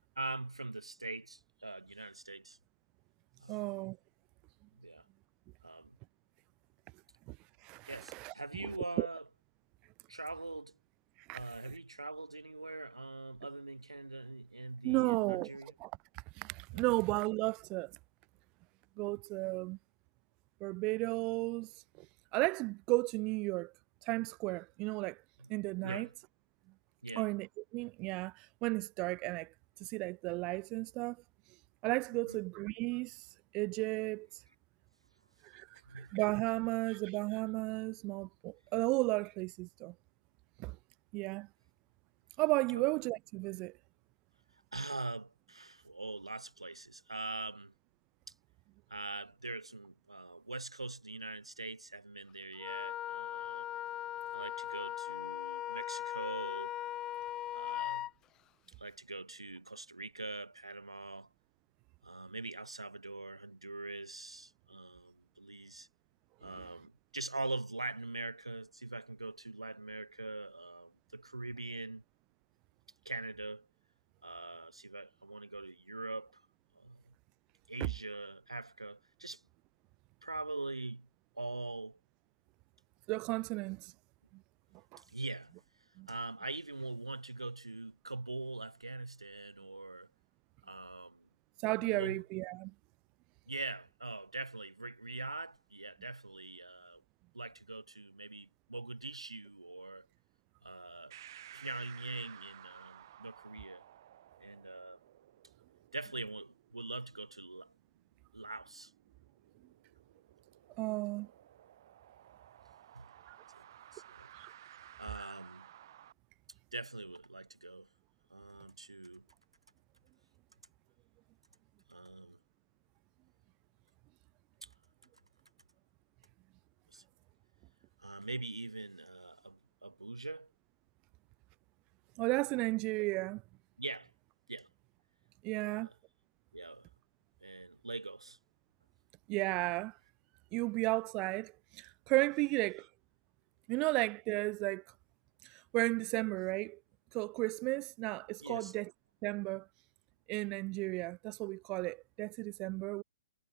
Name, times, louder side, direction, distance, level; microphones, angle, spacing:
voice 1, 0.2-2.6 3.4-3.8 4.8-5.1 5.6-6.0 7.9-9.2 10.1-10.8 11.3-15.7 16.9-17.0 19.0-19.2 25.4-25.5 25.8-26.1 27.0-27.3 32.3-32.4 35.9-36.1 42.7-42.8 44.7-47.7 48.9-53.7 54.3-56.7 57.5-58.1 58.8-61.3 62.0-65.9 66.4-72.0 73.1-73.7 74.2-76.4 76.8-77.1 77.7-79.4 80.2-81.1 81.3-82.0 85.0-85.5 86.1-90.1 90.6-91.3 91.8-92.2 93.5-97.0 97.3-100.1 100.6-101.1 101.5-103.8 104.4-105.0 105.9-107.7 108.3-108.9 112.9-113.1 113.5-113.6 113.9-114.3 115.0-115.7 116.7-117.9 118.3-119.3 121.9-122.4 124.6-124.7 126.9-127.0 128.0-130.5 133.8-134.1 134.5-134.7 135.5-135.9 136.5-136.9 137.4-138.4 148.4-148.7, right 2 dB, 80° right, 2.2 m, -43 dB
voice 2, 3.5-4.0 7.3-7.4 7.6-8.3 9.0-9.1 11.2-11.4 14.8-15.5 15.8-17.9 19.0-19.8 20.6-22.1 22.3-23.7 24.0-25.2 25.5-26.1 27.2-27.5 27.7-29.5 29.8-31.2 31.8-34.4 35.4-39.9 40.6-40.8 41.1-41.5 42.4-43.7 77.8-77.9 83.1-83.9 84.9-85.0 86.0-86.1 91.6-92.7 110.8-111.3 113.3-113.4 114.3-114.5 115.1-115.3 132.2-133.4 135.4-135.9 139.3-140.0 140.5-142.9 143.7-144.8 145.4-146.8 147.1-148.9 149.2-149.7 150.3-153.0, right 24 dB, 25° right, 0.5 m, -34 dB
Wind instrument woodwind instrument, 52.6-58.1, left 13 dB, 20° left, 0.7 m, -39 dB
sound 1, 101.1-116.1, right 12 dB, 45° right, 5.8 m, -57 dB
figure-of-eight pair, 120°, 3 cm